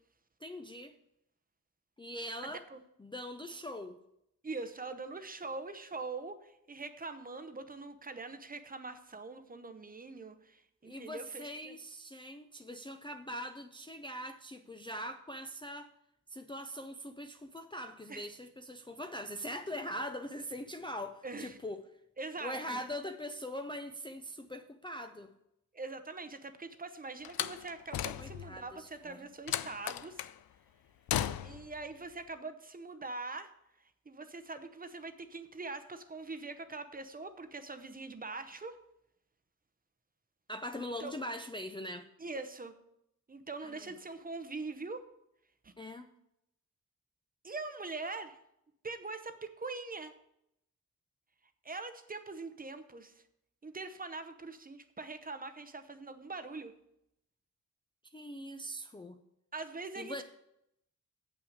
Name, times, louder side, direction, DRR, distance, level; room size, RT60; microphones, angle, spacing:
voice 1, 0.4-1.0 2.0-2.7 3.0-4.0 10.8-15.9 16.3-21.9 22.4-25.3 28.2-29.3 40.5-42.1 43.6-43.9 45.8-46.1 58.1-59.2 60.0-60.2, equal, 15° left, 5 dB, 0.4 m, -42 dB
voice 2, 2.4-2.8 4.4-11.8 18.1-18.3 21.2-21.6 22.2-22.8 25.7-30.2 31.4-33.5 34.1-38.8 40.8-41.1 42.2-42.7 43.3-45.1 45.6-45.7 47.4-48.4 48.8-50.1 51.6-53.2 53.6-56.7 59.5-60.2, right 3 dB, 25° right, 9 dB, 0.7 m, -43 dB
Slam, 27.2-28.6 29.5-30.4 31.1-31.7, left 11 dB, 80° left, 0.5 m, -36 dB
8.3 x 5.8 x 7.9 m, 0.79 s
wide cardioid pair, 155°, 35 cm